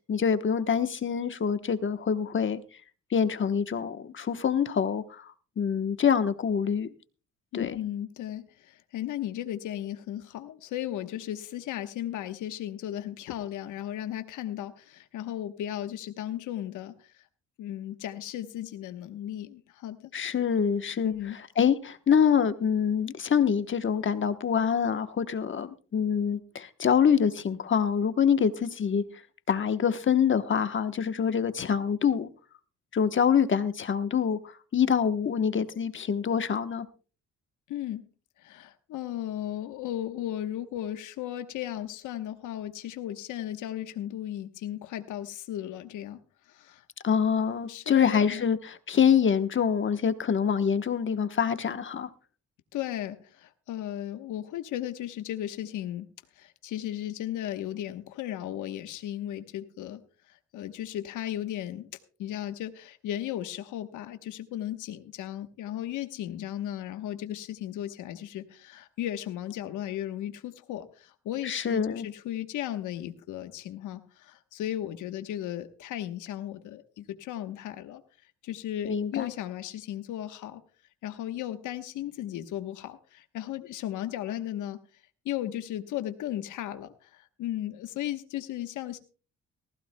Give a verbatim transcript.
你就也不用担心说这个会不会变成一种出风头，嗯，这样的顾虑，对。嗯，对。哎，那你这个建议很好，所以我就是私下先把一些事情做得很漂亮，然后让他看到，然后我不要就是当众的，嗯，展示自己的能力。好的，是是，嗯。诶，那嗯，像你这种感到不安啊，或者，嗯，焦虑的情况，如果你给自己打一个分的话哈，就是说这个强度，这种焦虑感的强度一到五，你给自己评多少呢？嗯，呃，我我如果说这样算的话，我其实我现在的焦虑程度已经快到四了，这样。哦，就是还是。是偏严重，而且可能往严重的地方发展哈。对，呃，我会觉得就是这个事情其实是真的有点困扰我，也是因为这个，呃，就是它有点你知道就人有时候吧，就是不能紧张，然后越紧张呢，然后这个事情做起来就是越手忙脚乱，越容易出错。我也是就是是。出于这样的一个情况，所以我觉得这个太影响我的一个状态了，就是明白。又想把事情做好，然后又担心自己做不好，然后手忙脚乱的呢，又就是做得更差了。嗯，所以就是像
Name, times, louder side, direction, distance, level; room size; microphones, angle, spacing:
voice 1, 0.1-2.6 3.1-6.9 7.5-7.8 20.1-21.1 21.6-29.0 29.5-32.3 32.9-34.4 34.7-36.9 47.0-52.1 71.4-72.1 78.8-79.3, left 7 dB, 40° left, 1.1 m, -25 dB
voice 2, 7.5-17.3 17.6-20.1 21.0-21.4 37.7-38.0 38.4-46.2 46.5-46.8 47.7-48.5 52.7-56.1 56.3-80.6 81.0-84.8 85.2-89.0, left 12 dB, 85° left, 1.1 m, -36 dB
19.0 x 15.5 x 2.2 m
cardioid pair, 90°, 30 cm